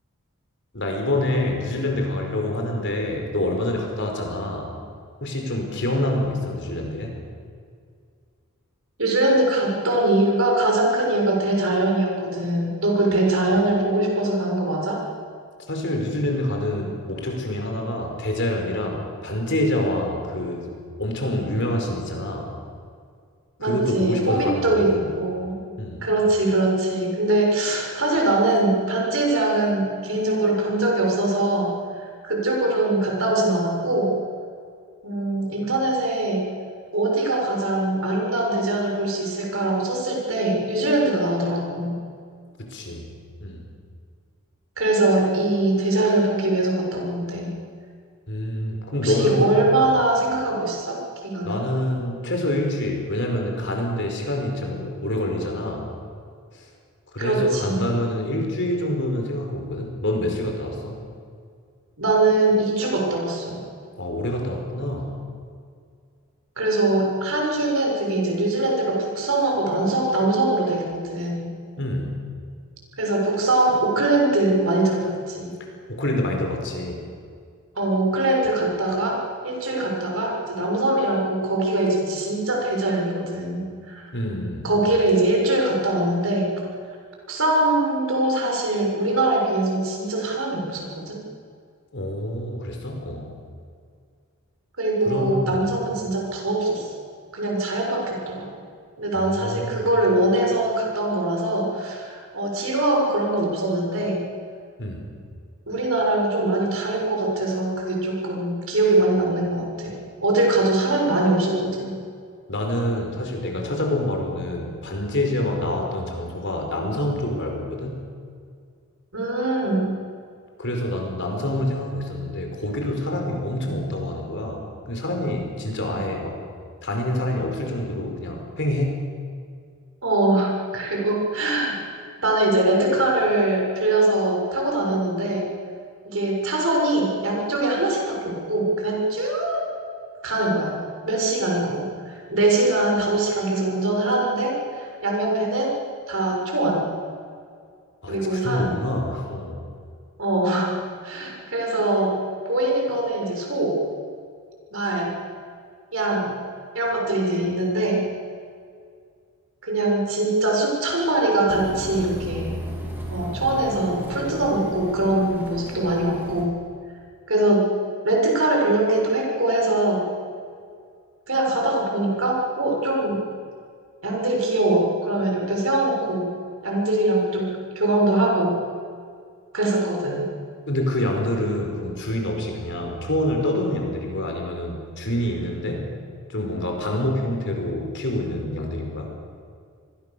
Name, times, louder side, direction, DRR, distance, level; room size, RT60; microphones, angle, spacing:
voice 1, 0.7-4.7 5.2-7.1 15.7-20.7 21.0-22.6 23.6-25.1 25.8-26.1 42.6-43.1 43.4-43.6 48.3-49.5 51.4-55.9 56.5-56.7 57.1-61.0 64.0-65.2 71.8-72.1 75.9-77.0 84.1-84.7 91.9-93.3 95.0-95.7 99.2-99.8 104.8-105.1 112.5-118.0 120.6-126.4 126.8-129.1 148.0-149.6 180.7-185.9 186.3-189.1, left 1 dB, 55° left, 2 dB, 5.1 m, -26 dB
voice 2, 9.0-15.0 23.6-25.6 26.0-31.7 32.2-34.2 35.0-36.5 36.9-42.0 44.8-47.5 49.0-51.6 57.2-57.9 62.0-63.6 66.6-71.5 73.0-75.5 77.8-84.0 84.6-86.5 87.3-91.2 94.8-96.9 97.3-98.5 99.0-104.2 105.7-109.9 110.2-112.0 119.1-119.9 130.0-131.8 132.2-135.5 136.1-139.7 140.2-140.8 141.1-145.7 146.1-146.8 148.1-148.7 150.2-150.7 151.0-152.2 152.5-153.8 154.7-155.1 155.9-156.4 156.7-158.1 159.6-162.5 163.1-166.6 167.3-167.7 168.0-170.0 171.3-173.2 174.0-176.3 176.6-178.6 179.5-180.2, right 2 dB, 65° right, 0 dB, 6.9 m, -22 dB
sound 1, 161.5-166.5, equal, 10° right, 3.7 m, -34 dB
27.5 x 21.0 x 7.1 m, 2.2 s
head